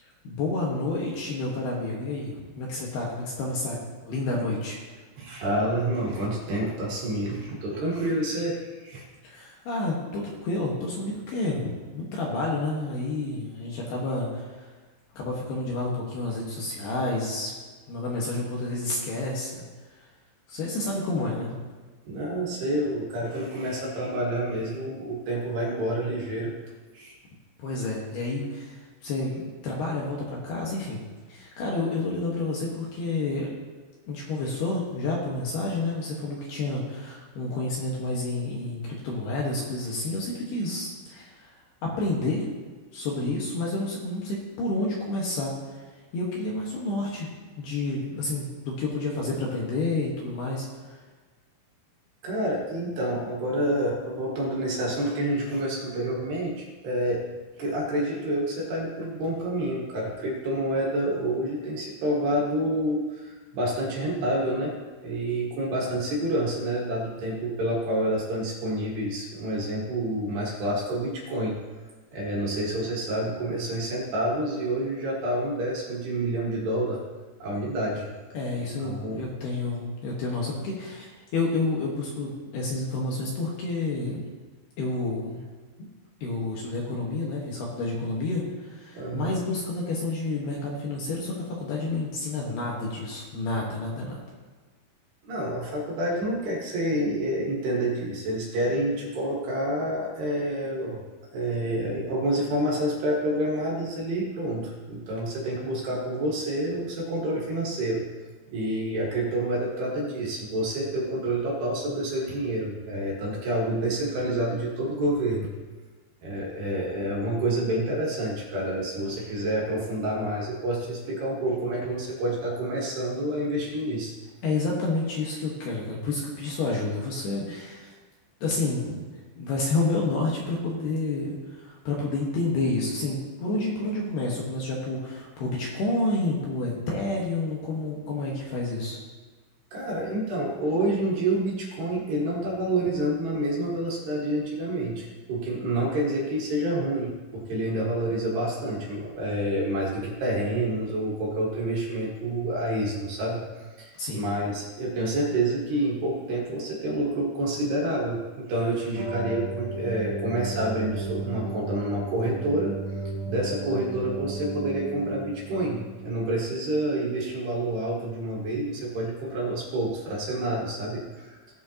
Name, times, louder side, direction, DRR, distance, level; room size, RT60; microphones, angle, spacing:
voice 1, 0.2-3.8 4.0-4.8 9.2-14.7 15.1-17.5 17.9-19.6 20.0-20.1 20.5-21.6 27.6-31.0 31.3-33.5 34.1-41.5 41.8-42.4 42.9-45.8 46.1-47.3 47.6-51.0 78.3-84.2 84.8-85.4 86.2-94.2 124.4-128.0 128.4-129.0 129.3-139.0 154.0-154.2, left 2 dB, 65° left, -3 dB, 2.9 m, -29 dB
voice 2, 5.2-9.0 22.1-26.5 26.9-27.1 52.2-57.3 57.6-64.7 65.0-71.6 72.1-77.0 77.4-78.1 78.8-79.2 88.9-89.3 95.2-101.0 101.3-108.1 108.5-115.5 116.2-124.1 139.7-162.7 163.3-171.4, right 1 dB, 65° right, -3 dB, 3.4 m, -28 dB
sound 1, 158.9-166.0, right 2 dB, 10° left, 1.8 m, -34 dB
18.0 x 7.5 x 2.9 m, 1.3 s
omnidirectional pair, 5.9 m